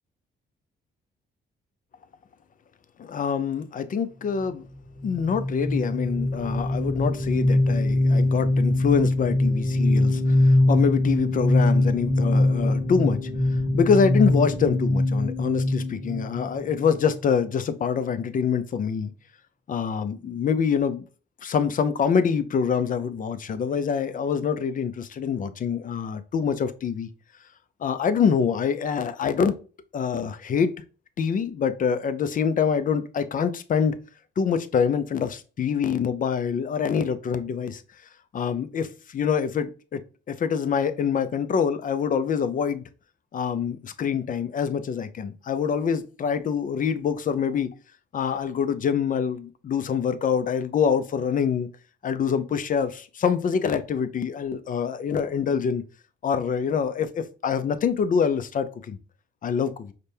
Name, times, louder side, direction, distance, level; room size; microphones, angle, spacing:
voice 1, 3.0-4.7 5.0-19.1 19.7-21.0 21.4-27.1 27.8-29.5 29.9-30.7 31.2-34.0 34.4-37.8 38.3-40.0 40.3-42.8 43.3-47.7 48.1-51.7 52.0-55.8 56.2-59.0 59.4-59.9, left 6 dB, 45° left, 0.5 m, -25 dB
sound 1, 5.0-17.4, left 1 dB, 5° right, 1.2 m, -22 dB
5.0 x 2.2 x 2.7 m
cardioid pair, 90°, 20 cm